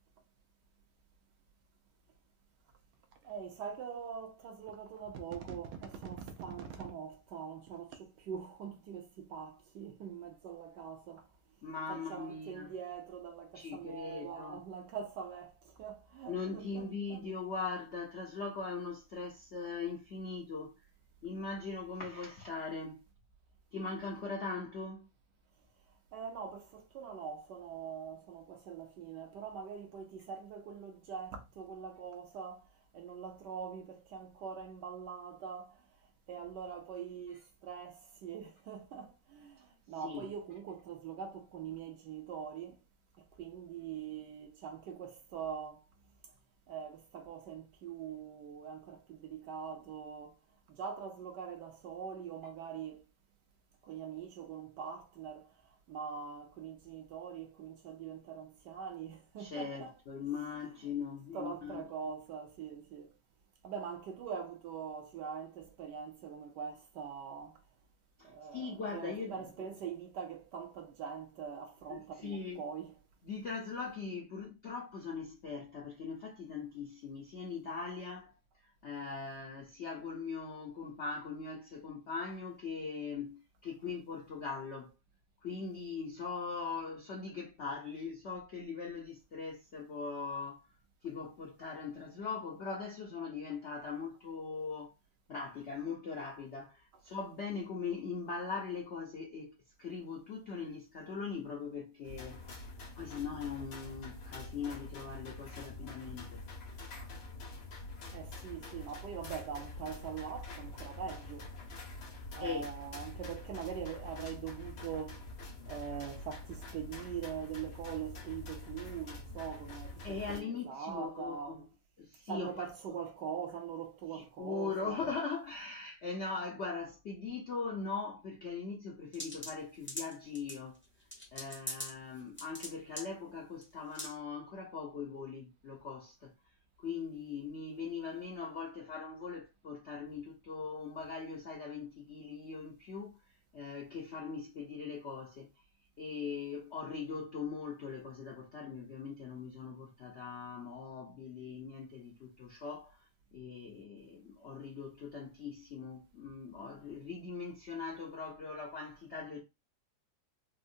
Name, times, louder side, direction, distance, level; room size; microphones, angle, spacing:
sound 1, 3.1-3.2 4.1-4.2 4.7-4.9 5.1-6.9 7.7-7.9, right 6 dB, 85° right, 1.4 m, -45 dB
voice 1, 3.2-11.3 11.9-17.2 26.1-32.7 32.9-35.8 36.3-42.8 43.4-45.8 46.7-50.4 50.7-53.0 53.8-55.5 55.9-59.9 60.5-60.7 61.3-63.1 63.6-67.6 68.2-72.9 108.1-111.5 112.3-115.2 115.6-121.6 122.3-125.0, right 7 dB, 70° right, 1.1 m, -43 dB
voice 2, 11.6-12.7 13.5-14.6 16.3-20.7 21.2-23.0 23.7-25.1 40.0-40.3 59.4-61.8 68.2-69.5 71.9-72.6 73.2-78.3 78.6-84.9 85.4-90.7 91.0-94.9 95.3-102.4 103.0-106.4 112.4-112.7 120.0-121.6 122.0-123.0 124.1-130.8 131.3-136.3 136.8-143.2 143.5-145.5 146.0-159.4, left 5 dB, 65° left, 0.6 m, -41 dB
sound 2, 102.0-120.4, left 2 dB, 85° left, 2.0 m, -46 dB
sound 3, 129.1-130.5 131.1-131.9 132.2-132.7 133.0-133.1 133.6-133.7 133.9-134.1, left 1 dB, 15° left, 0.4 m, -41 dB
4.5 x 2.1 x 2.6 m
omnidirectional pair, 2.1 m